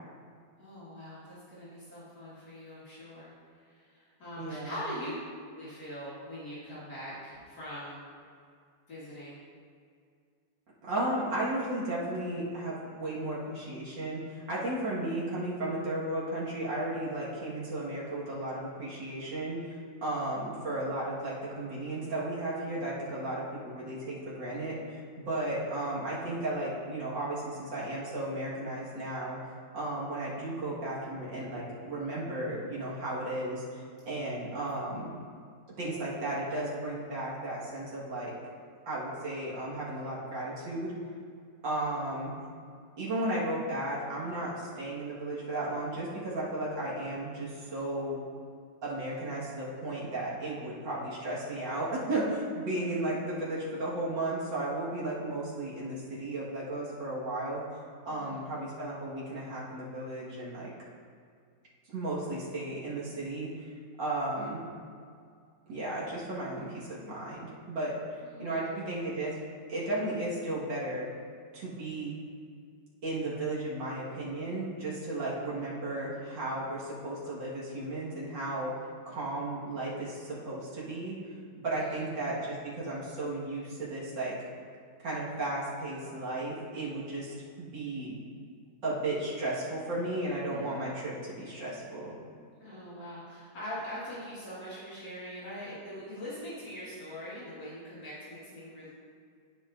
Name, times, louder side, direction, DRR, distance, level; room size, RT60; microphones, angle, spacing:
voice 1, 0.6-5.1 5.5-8.0 8.9-9.4 41.7-41.9 58.1-58.4 68.2-68.7 81.7-82.1 92.6-98.9, equal, 60° left, -10 dB, 2.3 m, -42 dB
voice 2, 4.4-4.7 10.8-35.1 35.8-38.3 38.9-40.9 41.6-42.3 43.0-48.2 48.8-57.6 58.1-60.7 61.9-63.7 64.0-64.6 65.7-69.3 69.7-71.1 71.5-72.2 73.0-78.7 79.1-81.2 81.6-84.3 85.0-88.2 88.8-92.1, right 1 dB, 75° right, -7 dB, 2.3 m, -34 dB
13.0 x 4.9 x 2.5 m, 2.2 s
omnidirectional pair, 2.0 m